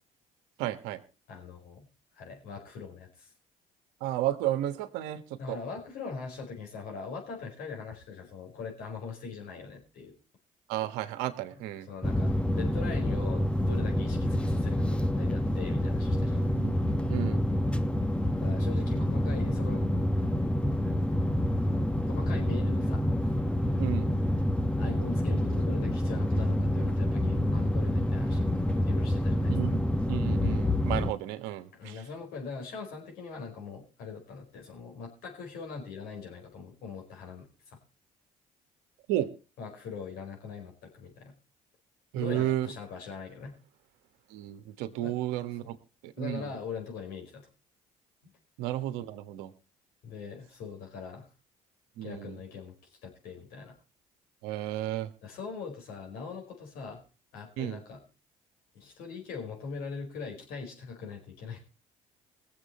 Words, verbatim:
はいはい。あの、あれ、ワークフローのやつ。ああ、ワーク、難かったね、ちょっだからと。ワークフローの話した時にさ、ほら、終わった後にふたりで話してたじゃん、その、これってあんま本質的じゃないよねっていう。ああ、はいはい、あったね。うん。そのなんか、デッドラインをどれだけ意識付けさせるかの問題であって、みたいな話をしたじゃん。うん。だから正直細かい、その、細かいメールのさ、うん。アイコンつけることがどれだけ必要なことなのかっていうのと、やっぱり言語化の能力みたいな話をいろいろしてたじゃないですか。うんうん。前の方でね。うん。それもこれ、だからシャオさん的にはなんかもう、あれだったんだって、その、全く表なんていらないんじゃないかと思った派なんだってさ。ほう。ワークフローいらなくない全くみたいな。どうやってしたのかは知らないけどね。うん、じゃあどうやるんだろうって。だから俺のところに見に来たと。なるほどなるほど。で、そうだから、キラ君の意見も聞きたくてみたいな。へえ。そう思うとさ、なおのことさ、あやっぱりなんか、うん、人に意見を求められるくらい期待値高くないといけない。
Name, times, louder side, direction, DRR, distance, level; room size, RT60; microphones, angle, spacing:
voice 1, 0.6-1.0 4.0-5.6 10.7-11.9 16.6-16.7 17.1-17.4 23.8-24.1 29.5-32.0 39.1-39.3 42.1-42.7 44.3-45.8 46.0-46.5 48.6-49.5 52.0-52.4 54.4-55.1 57.6-57.8, right 13 dB, 85° right, 10 dB, 1.3 m, -32 dB
voice 2, 1.3-1.9 2.1-3.3 5.4-10.1 11.9-16.4 18.4-19.8 22.1-23.0 24.8-29.7 31.7-37.8 39.6-41.3 42.1-43.6 45.0-45.2 45.6-45.7 46.2-47.5 50.0-51.3 52.0-52.7 53.0-53.7 55.2-57.0 57.3-58.0 58.7-61.6, left 5 dB, 75° left, 1 dB, 4.8 m, -41 dB
sound 1, 12.0-31.1, left 1 dB, 5° left, 1.1 m, -27 dB
20.5 x 7.6 x 4.3 m, 0.33 s
supercardioid pair, 65°, 15 cm